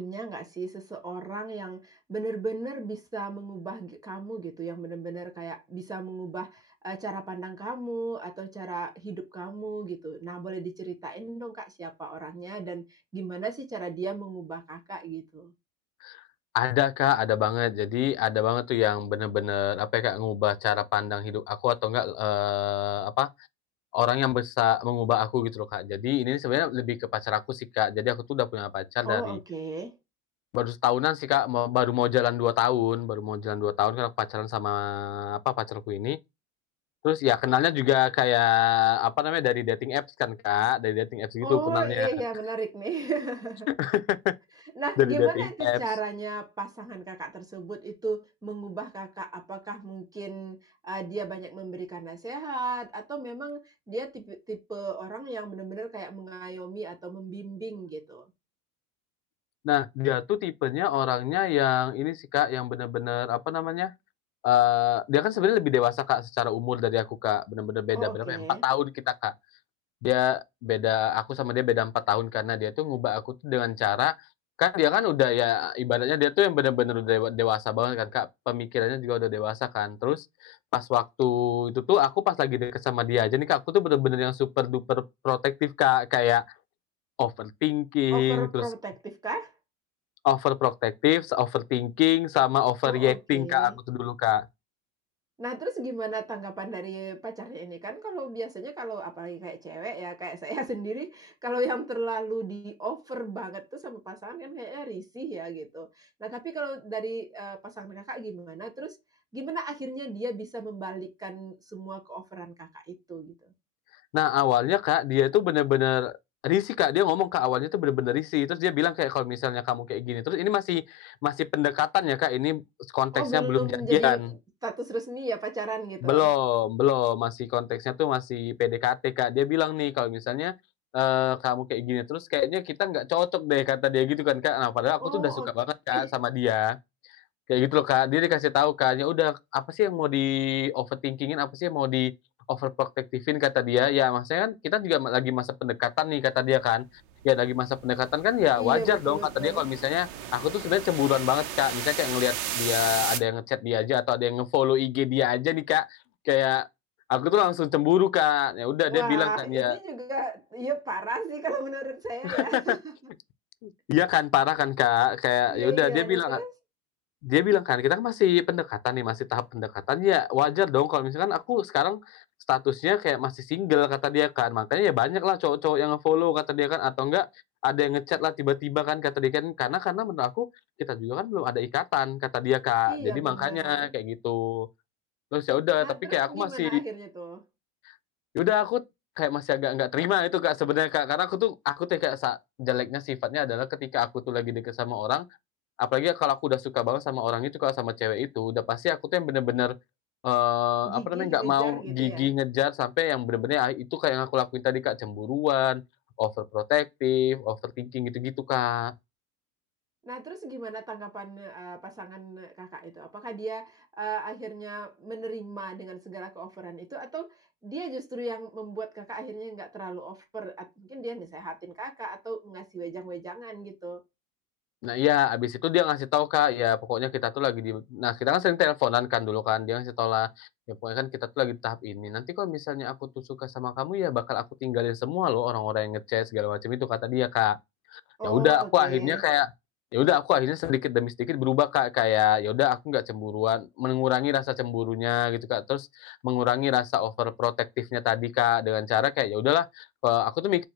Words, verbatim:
Punya nggak sih seseorang yang bener-bener bisa mengubah gi kamu gitu, yang bener-bener kayak bisa mengubah, eee, cara pandang kamu atau cara hidup kamu gitu. Nah, boleh diceritain dong Kak, siapa orangnya dan gimana sih cara dia mengubah Kakak gitu? Ada Kak, ada banget. Jadi ada banget tuh yang bener-bener, apa ya Kak, ngubah cara pandang hidup aku atau enggak, eee, apa, orang yang bisa mengubah aku gitu loh Kak. Jadi ini sebenarnya lebih ke pacar aku sih Kak. Jadi aku tuh udah punya pacar Oh, dari oke. baru setahunan sih Kak, mau baru mau jalan dua tahun baru mau jalan dua tahun kan aku pacaran sama, apa, pacarku ini. Terus ya kenalnya juga kayak, apa namanya, dari dating apps kan Kak, dari dating apps gitu Oh, kenalnya. iya iya, menarik nih. Nah, Dari gimana dating itu apps. caranya pasangan Kakak tersebut itu mengubah Kakak? Apakah mungkin, eee, dia banyak memberikan nasehat atau memang dia tipe tipe orang yang benar-benar kayak mengayomi atau membimbing gitu? Nah, dia tuh tipenya orangnya yang ini sih Kak, yang bener-bener, apa namanya, eee, dia kan sebenarnya lebih dewasa Kak, secara umur dari aku Kak, bener-bener beda berapa ya, empat Oke. tahun kita Kak. Dia beda aku sama dia beda empat tahun karena dia tuh ngubah aku tuh dengan cara kan dia kan udah ya ibaratnya dia tuh yang bener-bener udah dewa dewasa banget kan Kak, pemikirannya juga udah dewasa kan. Terus pas waktu itu tuh aku pas lagi deket sama dia aja nih Kak, aku tuh bener-bener yang super duper protektif Kak, kayak overthinking, terus Overprotective kah? overprotective, overthinking, sama Oh, overreacting Kak, oke. aku tuh dulu Kak. Nah, terus gimana tanggapan dari pacarnya ini? Kan kalau biasanya kalau apalagi kayak cewek ya, kayak saya sendiri, kalau yang terlalu di-over banget tuh sama pasangan kan kayaknya risih ya gitu. Nah, tapi kalau dari, eee, pasangan Kakak gimana? Terus gimana akhirnya dia bisa membalikkan semua ke-over-an Kakak itu gitu? Nah, awalnya Kak, dia itu bener-bener risih Kak, dia ngomong Kak, awalnya tuh bener-bener risih, terus dia bilang kayak, "Kalau misalnya kamu kayak gini terus" ini masih masih pendekatan ya Kak, ini Oh, konteksnya belum belum jadi jadian. status resmi ya, pacaran gitu? Belum belum, masih konteksnya tuh masih P D K T Kak. Dia bilang nih, "Kalau misalnya, eee, kamu kayak gini terus kayaknya kita nggak cocok deh," kata dia gitu kan Kak. Nah, padahal aku tuh udah Oh, suka banget Kak oke. sama dia. Kayak gitu loh, Kak. Dia dikasih tahu kan, "Ya udah, apa sih yang mau di-overthinking-in, apa sih yang mau di-overprotective-in," kata dia. "Ya maksudnya kan kita juga ma lagi masa pendekatan nih," kata dia kan. "Ya lagi masa pendekatan kan ya Iya, wajar betul dong," kata dia, betul. "kalau misalnya aku tuh sebenarnya cemburuan banget, Kak. Misalnya kayak ngelihat dia ada yang nge-chat dia aja atau ada yang nge-follow I G dia aja nih, Kak, kayak aku tuh langsung cemburu, Kak." Ya udah dia bilang Wah, kan ini ya juga iya parah sih kalau menurut saya ya. iya kan, parah kan, Kak. Kayak ya Iya udah iya, dia nah bilang terus? Dia bilang kan, "Kita kan masih pendekatan nih, masih tahap pendekatan, ya wajar dong kalau misalkan aku sekarang statusnya kayak masih single," kata dia kan. "Makanya ya banyak lah cowok-cowok yang nge-follow," kata dia kan, "atau enggak ada yang nge-chat lah tiba-tiba kan," kata dia kan. "Karena karena menurut aku kita juga kan belum ada ikatan," kata dia, Kak. Iya, "Jadi benar. makanya kayak gitu." Terus ya udah, Nah, tapi terus kayak aku masih gimana akhirnya tuh? ya udah aku kayak masih agak nggak terima itu, Kak, sebenarnya, Kak. Karena aku tuh aku tuh kayak sa jeleknya sifatnya adalah ketika aku tuh lagi deket sama orang, apalagi kalau aku udah suka banget sama orang itu, Kak, sama cewek itu, udah pasti aku tuh yang bener-bener, eee, apa Gigih namanya, nggak mau ngejar gitu ya? gigih ngejar sampai yang bener-bener ya itu kayak yang aku lakuin tadi, Kak, cemburuan, overprotective, overthinking gitu-gitu, Kak. Nah, terus gimana tanggapan, eee, pasangan Kakak itu? Apakah dia, eee, akhirnya menerima dengan segala ke-over-an itu atau dia justru yang membuat Kakak akhirnya nggak terlalu over, at mungkin dia nasehatin Kakak atau ngasih wejang-wejangan gitu? Nah iya, abis itu dia ngasih tahu, Kak, ya pokoknya kita tuh lagi di nah kita kan sering teleponan kan dulu kan, dia ngasih tahu lah, "Ya pokoknya kan kita tuh lagi di tahap ini, nanti kalau misalnya aku tuh suka sama kamu ya bakal aku tinggalin semua loh orang-orang yang nge-chat segala macam itu," kata dia, Kak. Ya udah Oh, aku oke. akhirnya kayak ya udah aku akhirnya sedikit demi sedikit berubah, Kak, kayak ya udah aku nggak cemburuan, mengurangi rasa cemburunya gitu, Kak, terus mengurangi rasa overprotective-nya tadi, Kak, dengan cara kayak ya udahlah, eee, aku tuh mik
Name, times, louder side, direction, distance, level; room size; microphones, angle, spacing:
voice 1, 0.0-15.5 29.0-29.9 41.4-43.7 44.8-58.3 67.9-68.6 88.1-89.5 92.8-93.8 95.4-109.0 109.3-113.3 123.1-124.2 124.6-126.3 135.0-135.5 135.9-136.1 148.6-149.7 158.9-162.9 165.5-166.5 182.9-183.9 185.8-187.4 200.8-202.3 210.0-224.0 238.2-239.2, right 3 dB, 10° right, 0.3 m, -35 dB
voice 2, 16.5-23.3 23.9-29.4 30.5-36.2 37.0-42.1 43.8-44.3 45.0-45.8 59.6-63.9 64.4-68.4 68.6-69.3 70.0-74.1 74.6-86.4 87.2-88.6 90.2-94.5 114.1-116.2 116.4-122.6 122.9-124.3 126.0-130.5 130.9-136.8 137.5-142.1 142.5-146.8 147.2-155.9 156.3-156.7 157.1-159.8 162.2-162.8 163.6-166.4 167.2-172.2 172.5-177.3 177.6-180.5 180.8-184.7 185.3-186.8 188.3-188.8 189.2-195.2 195.8-199.8 200.2-205.8 206.2-208.9 224.8-230.5 230.8-233.0 233.4-237.6 237.9-239.5 239.9-250.7, left 14 dB, 90° left, 0.5 m, -25 dB
sound 1, 147.2-153.2, right 11 dB, 75° right, 0.8 m, -34 dB
4.7 x 2.3 x 2.9 m
supercardioid pair, 130°, 42 cm